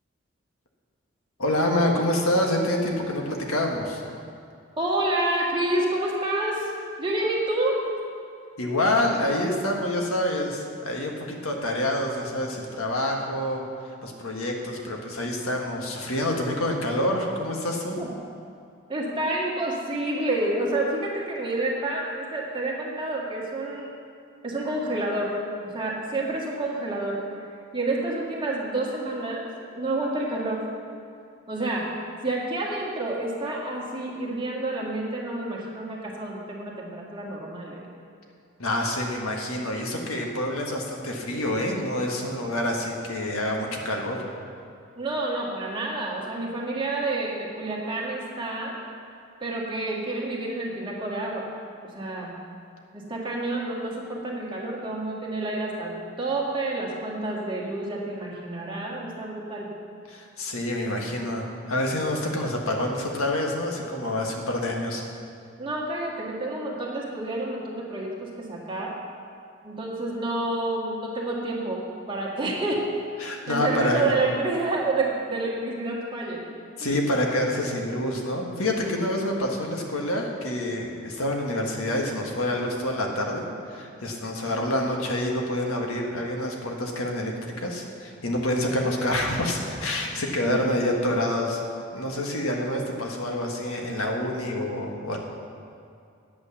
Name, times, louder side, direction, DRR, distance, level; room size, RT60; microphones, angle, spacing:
voice 1, 1.4-4.0 8.6-13.6 14.0-18.0 38.6-44.2 60.1-65.0 73.2-74.1 76.8-91.6 91.9-95.2, left 1 dB, 85° left, 1 dB, 1.6 m, -27 dB
voice 2, 4.8-6.7 7.0-7.8 18.0-18.1 18.9-23.9 24.4-27.2 27.7-29.5 29.7-30.7 31.5-31.9 32.2-37.8 45.0-48.8 49.4-51.5 51.9-52.3 52.9-59.7 65.6-69.0 69.6-72.9 73.2-76.5 76.8-77.0 90.4-90.6, right 2 dB, 25° right, -3 dB, 1.7 m, -29 dB
9.4 x 8.6 x 6.9 m, 2.5 s
head